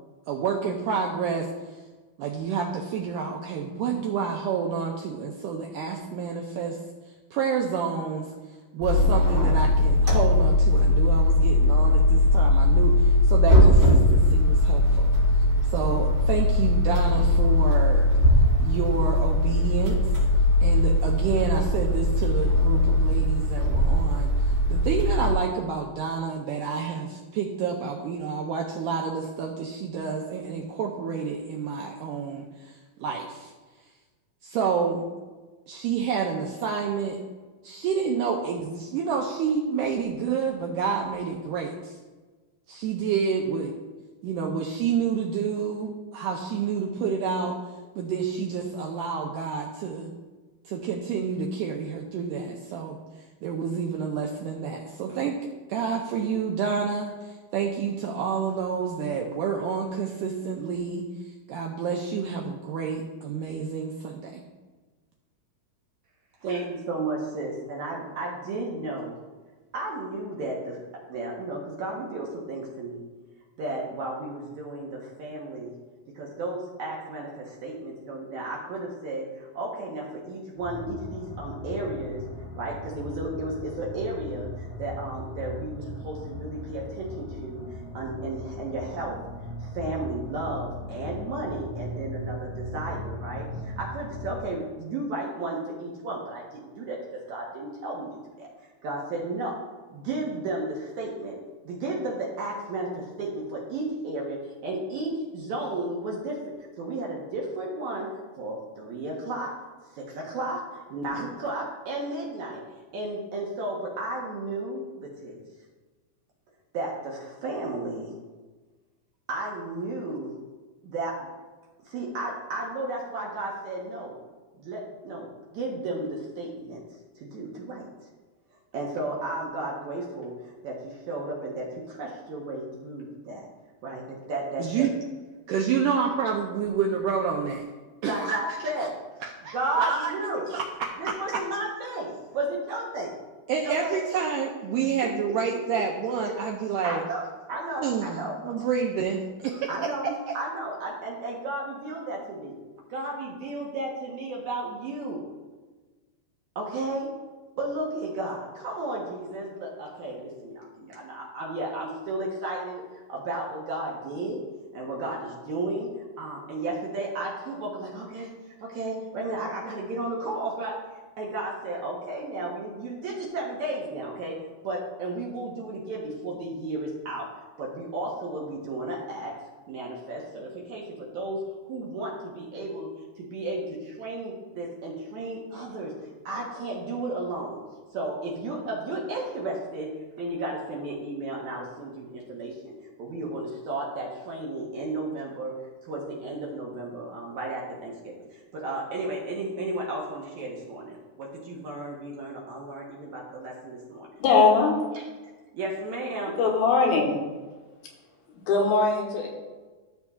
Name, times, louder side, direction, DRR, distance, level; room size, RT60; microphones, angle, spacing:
voice 1, 0.3-1.8 2.2-6.8 7.1-8.3 8.7-15.1 15.6-18.0 18.6-20.1 20.6-33.5 34.4-35.0 35.7-37.2 37.6-41.9 42.7-43.7 44.2-47.6 48.0-50.1 50.7-53.0 53.4-55.4 55.7-64.4 134.6-134.9 135.5-137.7 138.0-138.4 138.8-138.9 139.2-140.1 140.5-141.4 143.5-147.0 147.8-150.2, right 6 dB, 85° right, 1 dB, 1.8 m, -29 dB
sound 1, 8.8-25.3, left 1 dB, 25° right, 2.2 m, -20 dB
voice 2, 66.4-69.2 69.7-70.8 71.1-73.1 73.6-75.7 76.2-82.2 82.6-87.6 87.9-89.2 89.6-98.5 98.8-99.6 99.9-101.4 101.6-108.1 108.4-109.5 109.9-112.6 112.9-115.4 116.7-118.1 119.3-120.3 120.8-121.3 121.8-124.1 124.6-125.3 125.5-126.8 127.2-127.9 128.7-133.4 133.8-134.9 138.0-139.0 139.5-140.5 141.0-143.2 143.6-144.0 146.8-147.2 147.5-148.7 149.7-150.1 150.3-152.6 152.9-155.2 156.6-157.1 157.6-164.4 164.7-165.9 166.2-170.8 171.2-174.4 174.6-179.4 179.7-182.9 183.2-185.9 186.3-187.6 187.9-189.9 190.2-192.7 193.0-204.1 204.9-205.0 205.5-206.4, right 2 dB, 65° right, -2 dB, 1.9 m, -33 dB
sound 2, 80.6-94.4, left 1 dB, 55° left, 2.8 m, -38 dB
voice 3, 204.2-204.8 206.4-207.2 208.5-209.3, left 4 dB, 75° left, -2 dB, 3.1 m, -20 dB
13.0 x 6.9 x 2.4 m, 1.3 s
omnidirectional pair, 4.3 m